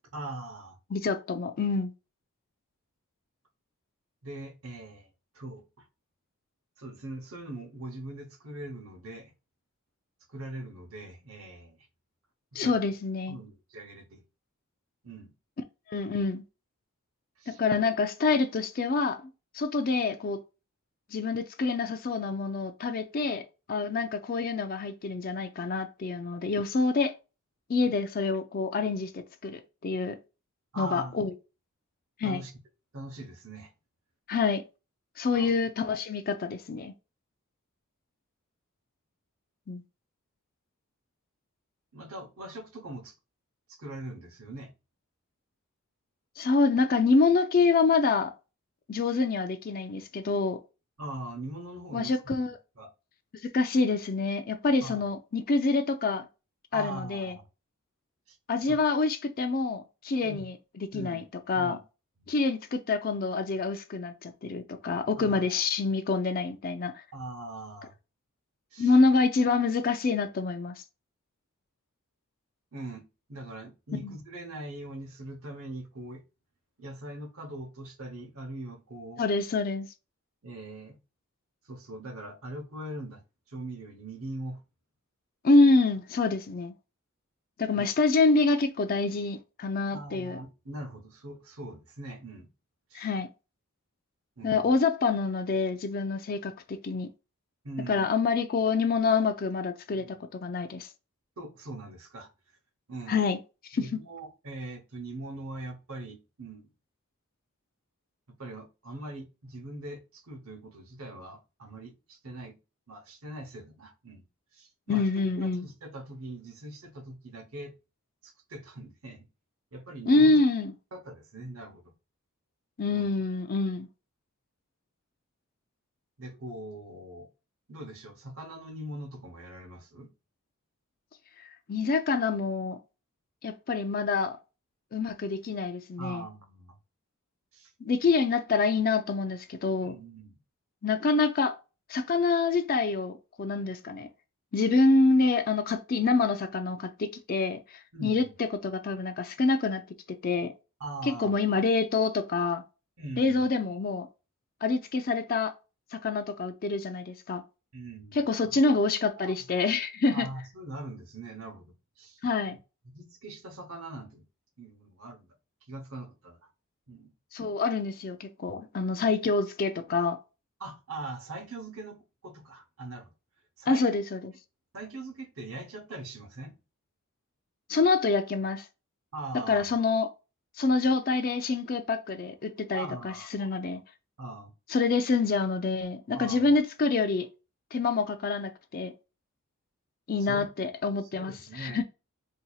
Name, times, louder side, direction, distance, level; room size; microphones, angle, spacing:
voice 1, 0.1-0.8 4.2-5.1 5.3-5.9 6.8-9.3 10.3-11.8 12.5-12.7 13.3-14.2 15.0-15.3 17.4-17.6 30.7-31.2 32.2-32.5 32.9-33.7 35.3-35.5 41.9-43.1 43.7-44.7 51.0-52.5 52.8-52.9 54.8-55.0 56.7-57.5 58.3-58.4 58.6-58.8 60.2-60.5 60.9-61.2 61.5-61.8 62.2-62.3 65.2-65.6 67.1-67.9 68.7-69.0 72.7-76.2 76.8-79.2 80.4-81.0 81.6-83.2 83.5-84.6 87.8-87.9 89.9-92.5 92.9-93.1 94.4-94.7 97.6-98.1 99.9-100.2 101.4-102.3 102.9-103.2 103.7-106.7 108.3-112.6 112.9-114.2 114.5-115.1 115.4-117.7 118.2-119.3 119.7-120.4 120.9-121.9 122.9-123.0 126.2-127.3 127.7-130.1 136.0-136.7 137.5-137.7 139.8-140.3 147.9-148.3 150.8-151.4 153.0-153.5 157.7-158.7 159.1-159.5 160.1-162.2 162.8-164.2 164.6-165.3 165.7-166.5 166.9-167.1 170.6-173.1 173.6-173.9 174.7-176.5 179.1-179.8 182.7-183.3 184.2-184.5 186.1-186.5 190.2-190.5 191.1-191.8, right 2 dB, 75° right, 0.9 m, -41 dB
voice 2, 0.9-1.9 12.6-13.4 15.9-16.4 17.5-19.2 19.5-20.4 21.1-23.4 23.7-27.1 27.7-30.2 30.8-31.3 32.2-32.4 34.3-34.6 35.2-36.9 39.7-39.8 46.4-48.3 48.9-50.6 51.9-52.5 53.4-56.3 56.7-57.3 58.5-60.5 60.9-61.8 62.3-67.0 68.8-70.7 73.9-74.1 79.2-79.9 85.4-86.7 87.6-90.4 92.9-93.3 94.4-97.1 97.9-100.1 100.3-100.9 103.1-103.4 103.7-103.8 114.9-115.7 120.1-120.7 122.8-123.9 131.7-132.8 133.4-134.4 134.9-136.2 137.8-140.0 140.8-141.6 141.9-144.1 144.5-147.6 148.0-149.8 150.2-150.5 151.2-152.6 153.2-154.1 154.6-155.5 155.9-157.4 158.1-160.3 162.2-162.6 167.3-170.2 173.7-174.3 177.7-178.6 179.5-180.1 180.6-183.8 184.7-187.3 187.7-188.9 190.1-191.8, left 4 dB, 40° left, 0.4 m, -26 dB
4.3 x 2.8 x 2.3 m
head